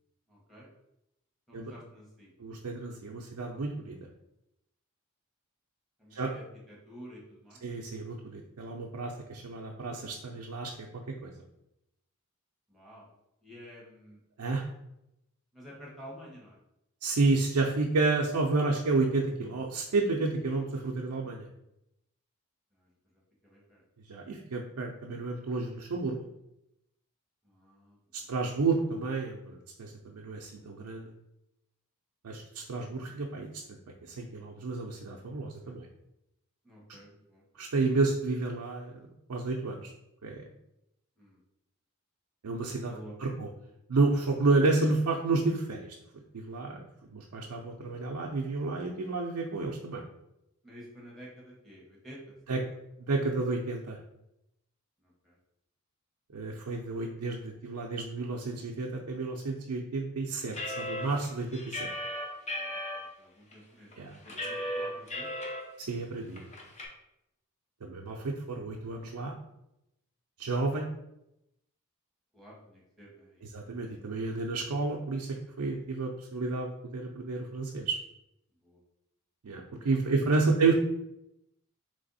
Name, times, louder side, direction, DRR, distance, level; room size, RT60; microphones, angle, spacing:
voice 1, 0.3-0.7 1.5-2.3 6.0-7.6 12.7-13.1 13.4-14.2 15.5-16.6 22.7-22.9 23.4-23.8 27.4-28.2 35.6-35.8 36.6-37.4 41.2-41.4 42.9-43.4 49.9-50.1 50.6-52.6 55.0-55.4 62.6-63.9 64.2-65.3 72.3-73.5 78.6-78.8 79.8-80.2 80.5-80.6, equal, ahead, -5 dB, 1.1 m, -51 dB
voice 2, 2.4-4.0 6.1-6.3 7.6-10.7 11.2-11.3 14.4-14.7 17.0-21.5 24.1-26.2 28.1-31.1 32.2-33.8 34.1-35.9 37.6-39.0 39.3-39.9 40.2-40.4 42.4-42.9 43.2-43.5 43.9-45.9 46.1-46.9 47.1-50.0 52.5-52.6 53.1-54.0 56.3-61.9 64.0-64.1 65.8-66.4 67.8-69.4 70.4-70.9 73.5-78.0 79.4-80.7, right 3 dB, 90° right, 0 dB, 0.5 m, -30 dB
sound 1, 60.5-63.0 63.5-63.6 63.9-65.6 65.9-66.0 66.4-66.9, left 1 dB, 30° left, 0.7 m, -35 dB
3.4 x 3.2 x 4.0 m, 0.86 s
head